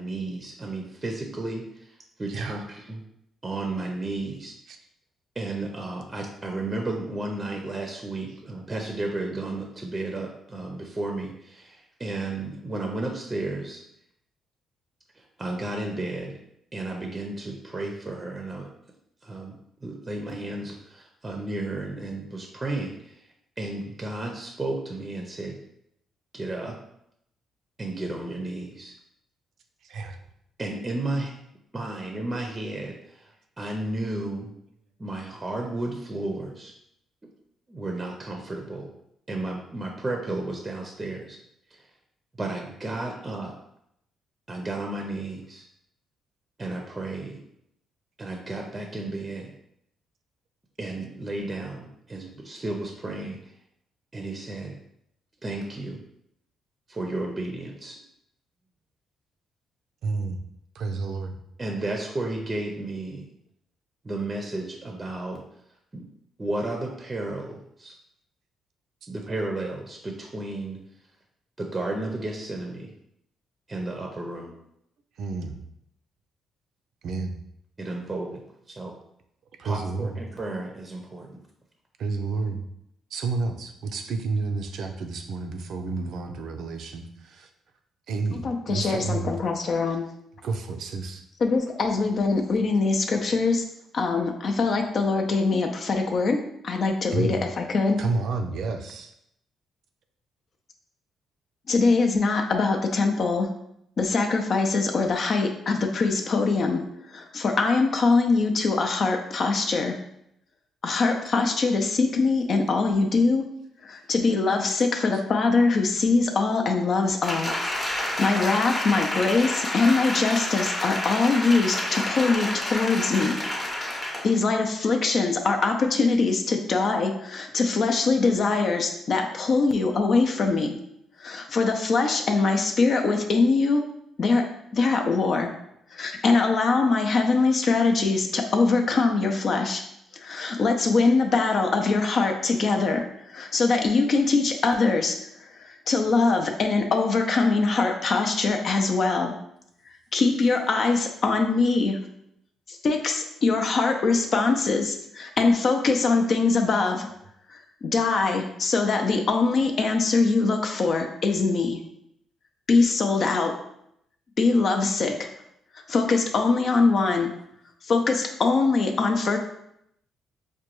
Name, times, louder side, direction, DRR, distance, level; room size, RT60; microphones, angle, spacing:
voice 1, 0.0-3.0 3.4-4.6 5.4-13.8 15.1-16.4 16.7-18.7 19.2-23.2 23.6-25.6 26.3-26.8 27.8-28.9 30.6-31.3 31.7-33.3 33.6-34.5 35.0-36.7 37.7-38.9 39.3-41.4 41.7-41.9 42.4-43.6 44.5-45.6 46.6-47.4 48.2-49.5 50.8-53.4 54.1-54.8 55.4-56.0 56.9-58.0 61.6-63.3 64.0-65.4 65.9-66.0 66.4-67.9 69.1-70.8 71.6-72.9 73.7-74.6 77.8-78.9 79.6-81.4, right 2 dB, 25° right, 1 dB, 0.6 m, -33 dB
voice 2, 2.3-2.6 4.7-4.8 29.8-30.2 60.0-60.4 60.7-61.4 75.2-75.6 77.0-77.4 79.6-80.2 82.0-82.7 83.1-87.5 88.1-89.3 90.4-91.2 97.1-97.4 98.0-99.1, right 3 dB, 70° right, 6 dB, 0.5 m, -30 dB
voice 3, 88.4-90.1 91.4-93.6 93.9-98.0 101.7-103.5 104.0-106.8 107.1-109.9 110.8-113.4 113.8-117.5 117.9-123.4 123.8-123.9 124.2-130.7 131.2-133.8 134.2-134.4 134.7-135.5 135.9-139.8 140.1-143.0 143.3-149.3 150.1-152.0 152.7-157.1 157.5-161.8 162.7-163.5 164.4-165.3 165.7-167.3 167.8-169.4, left 3 dB, 50° left, 3 dB, 0.5 m, -23 dB
Applause, 117.2-124.4 124.8-124.9, left 1 dB, 15° left, 0.8 m, -29 dB
4.9 x 2.2 x 3.0 m, 0.76 s
cardioid pair, 90°, 0 cm